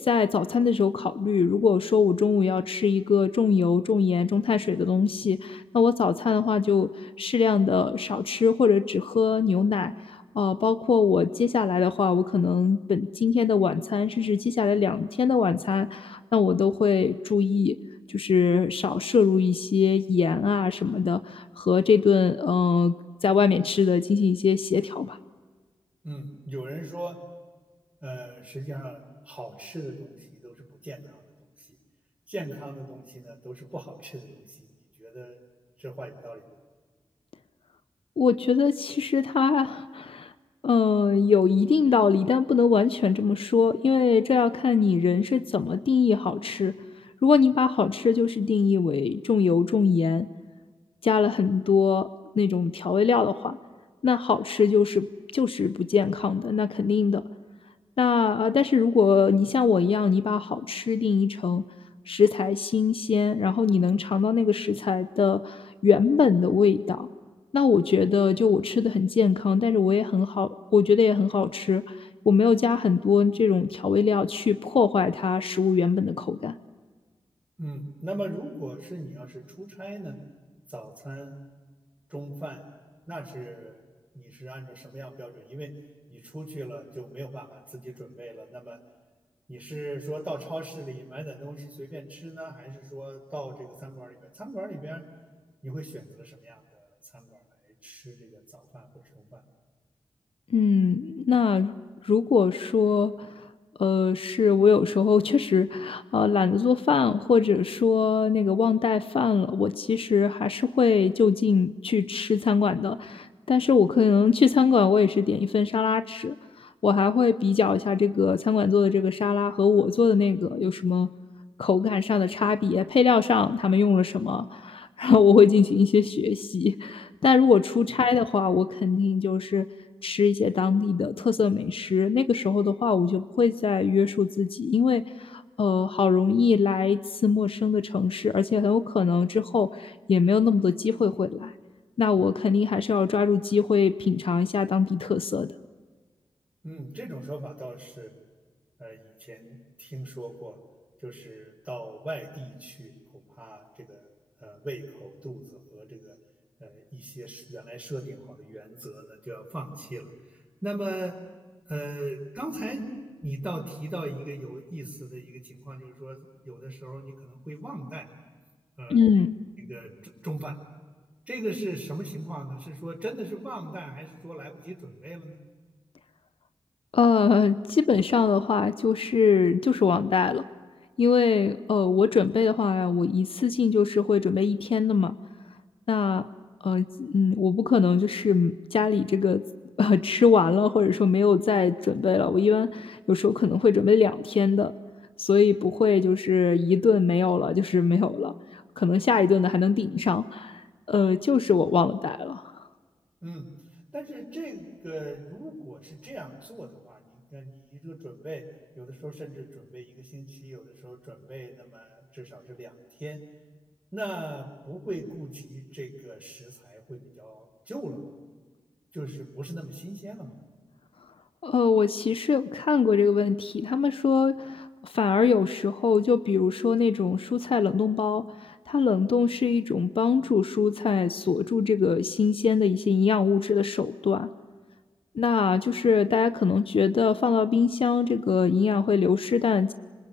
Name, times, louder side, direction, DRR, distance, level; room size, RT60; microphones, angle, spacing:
voice 1, 0.0-17.8 18.1-22.9 23.2-25.2 38.2-40.3 40.6-46.7 47.2-50.3 51.0-52.1 52.3-53.6 54.0-57.2 58.0-61.6 62.1-67.1 67.5-76.5 100.5-101.7 102.0-103.3 103.8-121.1 121.6-129.7 130.0-141.5 142.0-145.5 168.9-169.4 176.9-180.4 181.0-185.2 185.9-186.2 186.6-189.4 189.8-194.7 195.2-202.6 221.4-234.3 235.1-239.7, left 6 dB, 75° left, 12 dB, 0.8 m, -22 dB
voice 2, 26.0-27.2 28.0-31.8 32.3-34.7 35.0-35.4 35.8-36.5 77.6-80.2 80.7-81.4 82.1-82.7 83.1-83.8 84.1-85.7 86.1-88.8 89.5-95.0 95.6-98.9 99.1-99.4 146.6-148.1 148.8-150.6 151.0-154.1 154.4-156.2 156.6-161.1 161.7-162.9 163.2-168.1 168.8-169.0 169.6-170.6 171.3-175.4 203.2-208.4 208.7-213.2 213.9-218.0 218.9-220.3, right 1 dB, 15° right, -3 dB, 4.7 m, -39 dB
26.5 x 26.0 x 8.4 m, 1.4 s
cardioid pair, 65°, 10 cm